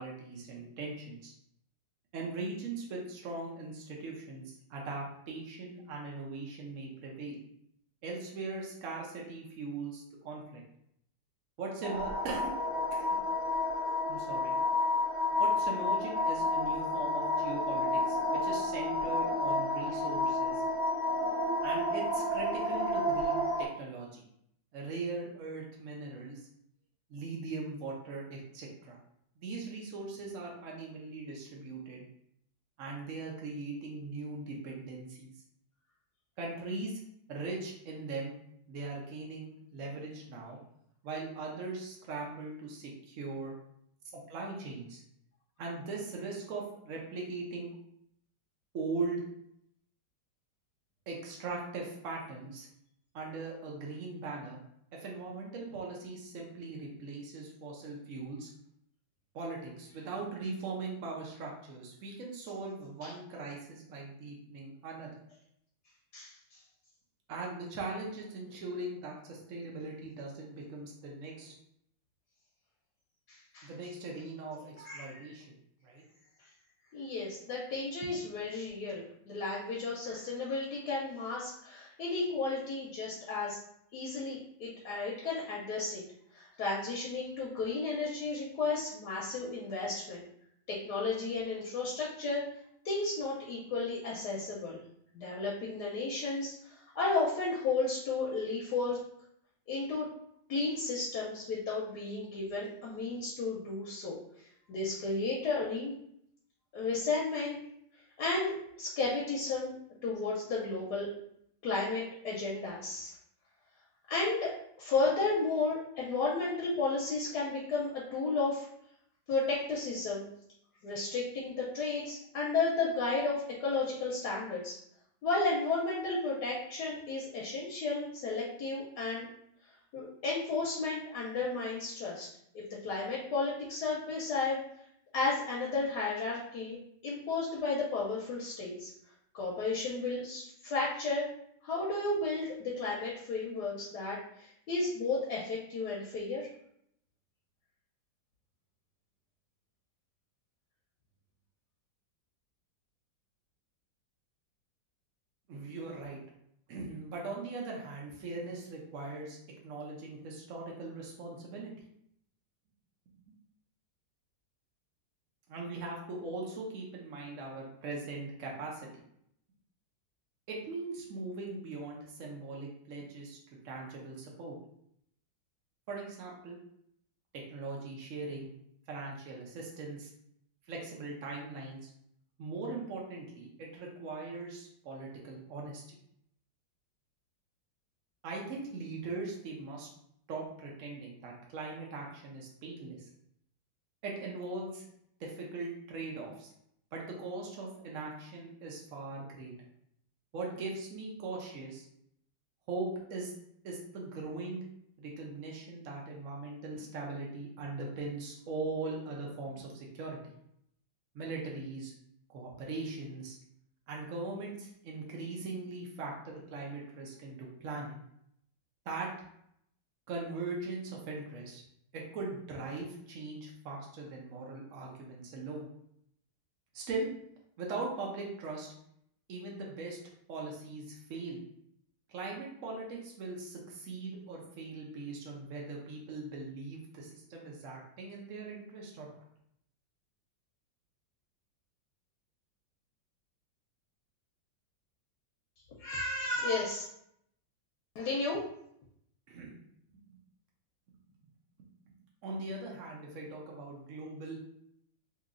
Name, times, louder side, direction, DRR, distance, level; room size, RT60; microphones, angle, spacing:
voice 1, 0.0-1.3 2.1-7.4 8.0-10.6 11.6-12.5 12.9-13.2 14.1-14.5 15.4-20.6 21.6-24.2 24.7-26.5 27.1-29.0 29.4-32.1 32.8-35.3 36.4-37.0 37.3-38.4 38.7-40.6 41.0-43.5 44.1-45.0 45.6-47.7 48.7-49.2 51.1-52.7 53.1-54.6 54.9-58.5 59.3-65.1 67.3-71.5 73.6-75.5 75.8-76.0 155.5-156.2 156.7-159.4 159.6-161.7 165.5-169.0 170.5-173.4 173.6-174.5 175.9-176.6 177.5-178.5 178.9-180.1 180.7-181.9 182.4-185.8 188.2-189.9 190.3-193.1 194.0-194.9 195.2-196.5 196.9-199.5 200.3-201.9 202.7-203.3 203.6-204.6 205.0-210.2 211.1-211.9 212.3-213.4 213.9-218.0 218.9-219.1 220.1-221.6 221.9-225.7 226.7-227.1 227.6-228.7 229.3-230.0 230.3-231.4 232.1-239.1 249.3-249.6 250.1-250.2 251.9-252.0 252.2-254.4, right 3 dB, 75° right, -2 dB, 0.7 m, -40 dB
sound 1, 11.8-23.7, left 2 dB, 20° left, 0.6 m, -30 dB
voice 2, 73.3-73.7 74.8-75.3 76.9-83.6 83.9-86.0 86.3-90.2 90.7-92.4 92.8-94.8 95.1-99.0 99.7-100.1 100.5-104.2 104.7-105.9 106.7-107.6 108.2-111.1 111.6-113.1 114.1-118.7 119.3-120.3 120.8-124.8 125.2-129.3 129.9-132.3 132.5-134.6 135.1-136.8 137.0-138.9 139.3-141.3 141.6-146.5 245.8-246.8 248.0-248.5, left 3 dB, 70° left, -3 dB, 1.1 m, -33 dB
2.9 x 2.9 x 2.4 m, 0.72 s
omnidirectional pair, 2.1 m